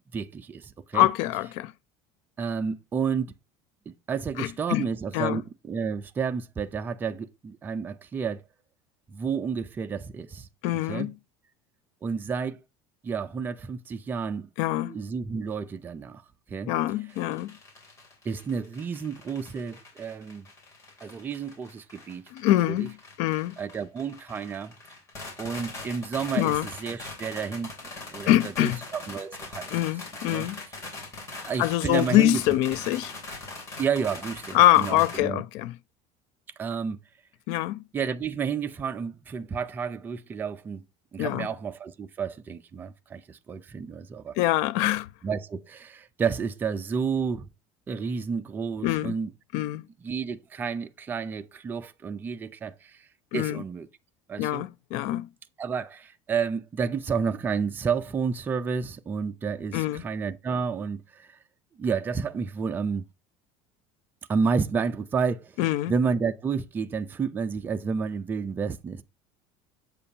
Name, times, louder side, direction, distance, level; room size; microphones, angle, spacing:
voice 1, 0.1-1.1 2.4-3.3 3.9-8.4 9.1-10.5 10.9-11.1 12.0-12.6 13.0-14.5 14.8-16.2 16.5-16.7 18.2-20.5 21.0-22.2 22.7-22.9 23.6-24.7 25.4-27.7 28.1-29.7 30.3-30.5 31.4-32.4 33.8-35.4 36.6-37.0 37.9-40.8 41.1-44.4 45.2-47.5 47.9-49.3 50.0-53.1 53.3-53.9 54.3-54.6 55.6-61.4 61.8-63.0 64.3-65.6 65.9-69.0, right 6 dB, 15° right, 0.4 m, -30 dB
voice 2, 0.9-1.7 4.4-4.9 5.1-5.4 10.6-11.1 14.6-15.0 16.7-17.6 22.3-22.9 23.2-23.6 26.4-26.7 28.3-28.8 29.7-30.6 31.6-33.1 34.5-35.8 37.5-37.8 41.2-41.5 44.4-45.1 48.8-49.1 49.5-49.8 53.3-53.6 54.4-55.3 59.7-60.0 65.6-65.9, left 15 dB, 60° left, 0.5 m, -24 dB
sound 1, 17.1-35.2, left 2 dB, 25° left, 3.0 m, -42 dB
7.8 x 6.9 x 2.8 m
cardioid pair, 175°, 13 cm